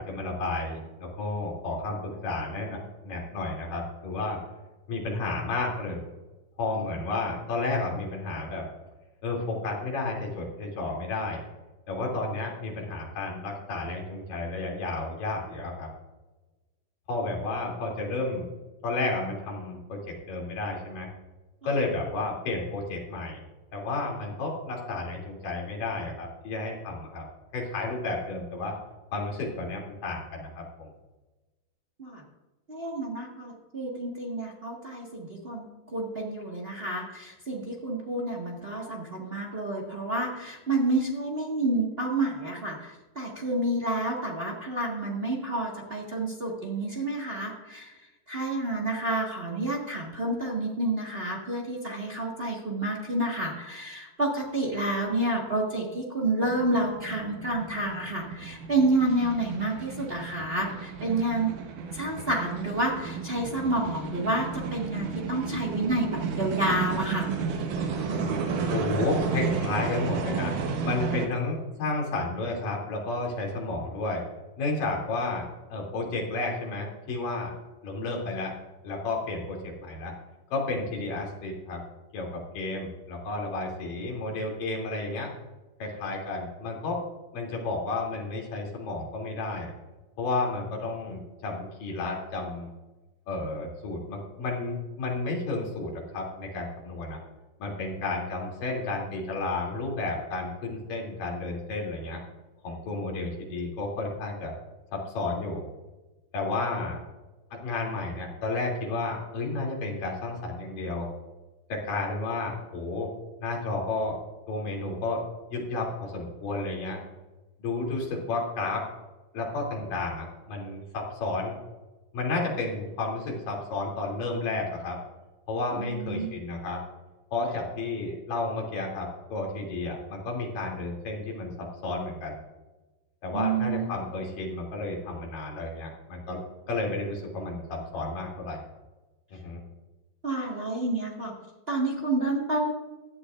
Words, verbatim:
จะมาระบายแล้วก็ขอคำปรึกษาแนะนแนะหน่อยนะครับคือว่ามีปัญหามากเลยพอเหมือนว่าตอนแรกอะมีปัญหาแบบเออโฟกัสไม่ได้ใจจดใจจ่อไม่ได้แต่ว่าตอนเนี้ยมีปัญหาการรักษาแรงจูงใจระยะยาวยากอีกแล้วครับพอแบบว่าพอจะเริ่มตอนแรกอะมันทำพรอเจกต์เดิมไม่ได้ใช่ไหมก็เลยแบบว่าเปลี่ยนพรอเจกต์ใหม่แต่ว่ามันก็รักษาแรงจูงใจไม่ได้อะครับที่จะให้ทำอะครับคล้ายๆรูปแบบเดิมแต่ว่าความรู้สึกตอนเนี้ยมันต่างกันน่ะครับผม ค่ะถ้าอย่างนั้นนะคะคือจริงๆเนี่ยเข้าใจสิ่งที่คนคุณเป็นอยู่เลยนะคะสิ่งที่คุณพูดเนี่ยมันก็สำคัญมากเลยเพราะว่ามันไม่ใช่ไม่มีเป้าหมายอะค่ะแต่คือมีแล้วแต่ว่าพลังมันไม่พอจะไปจนสุดอย่างนี้ใช่ไหมคะถ้าอย่างนั้นนะคะขออนุญาตถามเพิ่มเติมนิดนึงนะคะเพื่อที่จะให้เข้าใจคุณมากขึ้นนะคะปกติแล้วเนี่ยโปรเจกต์ที่คุณเริ่มแล้วค้างกลางทางอะค่ะเป็นงานแนวไหนมากที่สุดอะคะเป็นงาน สร้างสรรค์หรือว่าใช้สมองหรือว่าจะเป็นงานที่ต้องใช้วินัยแบบยาวๆอะค่ะโอ้โฮคล้ายๆกันหมดเลยนะมันเป็นทั้งสร้างสรรค์ด้วยครับแล้วก็ใช้สมองด้วยเนื่องจากว่าเอ่อพรอเจกต์แรกใช่ไหมที่ว่าล้มเลิกไปแล้วแล้วก็เปลี่ยนพรอเจกต์ใหม่แล้วก็เป็น ทรี ดี Artist ครับเกี่ยวกับเกมแล้วก็ระบายสีโมเดลเกมอะไรอย่างเงี้ยคล้ายๆกันมันก็มันจะบอกว่ามันไม่ใช้สมองก็ไม่ได้อะเพราะว่ามันก็ต้องจำคีย์ลัดจำเอ่อสูตรมันมันมันไม่เชิงสูตรอะครับในการคำนวณอะ มันเป็นการจำเส้นการตีตารางรูปแบบการขึ้นเส้นการเดินเส้นอะไรเงี้ยของตัวโมเดล ทรี ดี ก็ค่อนข้างจะซับซ้อนอยู่แต่ว่าองานใหม่เนี่ยตอนแรกคิดว่าเฮ้ยน่าจะเป็นการสร้างสรรค์อย่างเดียวแต่กลายเป็นว่าโอ้โฮหน้าจอก็ตัวเมนูก็ยึกยักพอสมควรอะไรเงี้ยดูรู้สึกว่ากราฟแล้วก็ต่างๆอะมันซับซ้อนมันน่าจะเป็นความรู้สึกซับซ้อนตอนเริ่มแรกอะครับเพราะว่าอืไม่เคยชินม นะครับ เพราะจากที่เล่าเมื่อกี้ครับตัว ทรี ดี อะมันก็มีการเดินเส้นที่มันซับซ้อนเหมือนกันแต่อืว่าน่าจะความเคมยชินมันก็เลยทำมานานแล้วอย่างเงี้ยมันก็ก็เลยไม่ได้รู้สึกว่ามันซับซ้อนมากเท่าไรอือฮึ ค่ะแล้วอย่างเงี้ยค่ะตอนที่คุณเริ่มต้น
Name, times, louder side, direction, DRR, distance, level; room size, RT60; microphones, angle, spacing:
voice 1, 0.0-4.4 4.9-6.0 6.6-8.6 9.2-11.4 11.9-15.9 17.1-18.5 18.8-20.0 20.3-21.1 21.7-23.4 23.7-27.3 27.5-28.8 29.1-30.9 68.7-70.5 70.8-74.2 74.6-77.5 77.8-78.6 78.8-80.1 80.5-81.8 82.1-85.3 85.8-87.0 87.3-89.7 90.2-92.7 93.3-97.2 97.6-102.2 102.6-104.5 104.9-105.6 106.3-107.0 107.5-111.1 111.7-113.1 113.4-114.2 114.5-115.2 115.5-117.0 117.6-118.9 119.3-121.6 122.1-125.0 125.5-126.8 127.3-132.4 133.2-136.4 136.7-138.6 139.3-139.6, left 3 dB, 70° left, -2 dB, 4.5 m, -32 dB
voice 2, 32.7-48.0 48.3-61.5 61.9-67.3 125.7-126.3 133.3-133.9 140.2-141.3 141.7-142.7, right 2 dB, 40° right, -2 dB, 0.8 m, -29 dB
sound 1, 56.4-71.3, right 5 dB, 65° right, 2.7 m, -33 dB
16.5 x 12.0 x 2.5 m, 1.1 s
omnidirectional pair, 4.1 m